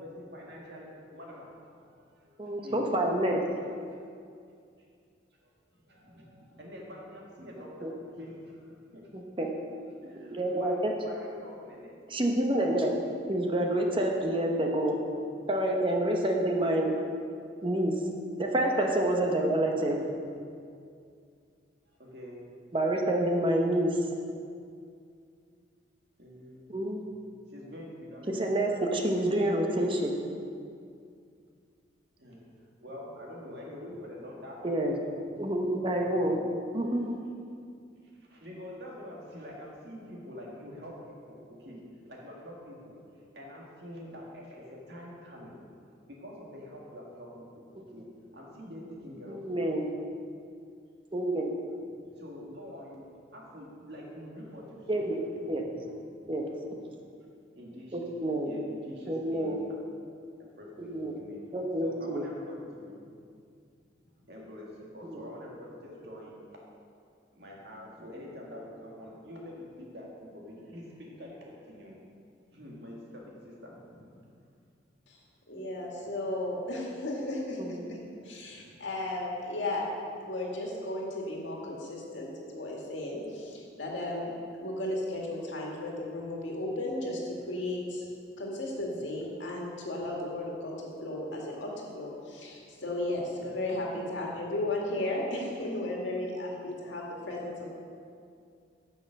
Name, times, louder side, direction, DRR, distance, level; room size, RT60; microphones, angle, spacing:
voice 1, 0.0-2.8 5.4-5.5 5.8-9.1 10.0-12.0 20.0-20.3 22.0-22.5 26.2-26.7 27.5-28.5 32.2-35.4 36.0-36.4 38.3-41.8 42.1-42.9 43.3-45.6 46.1-47.6 47.9-48.1 48.3-49.6 51.9-55.1 55.5-56.2 57.5-58.1 58.4-59.5 60.6-61.4 61.8-63.1 64.3-66.4 67.3-72.0 72.5-74.1 78.6-78.8 93.1-93.2, left 1 dB, 60° right, -3 dB, 2.1 m, -46 dB
voice 2, 2.4-3.4 7.8-7.9 9.1-9.5 10.3-10.9 12.1-12.9 13.3-15.0 15.5-16.9 17.6-17.9 18.4-20.0 22.7-24.0 26.7-27.0 28.3-30.1 34.6-34.9 35.4-36.4 36.7-37.1 49.3-49.9 51.1-51.5 54.9-55.6 56.3-56.5 57.9-58.5 59.1-59.6 60.8-61.1 61.5-62.2 65.0-65.2 77.6-77.9, right 1 dB, 25° right, 2 dB, 0.9 m, -28 dB
voice 3, 75.5-78.0 78.2-79.9 80.2-84.3 84.6-88.1 88.4-97.7, left 1 dB, 85° left, -2 dB, 2.0 m, -35 dB
9.8 x 5.7 x 6.5 m, 2.3 s
head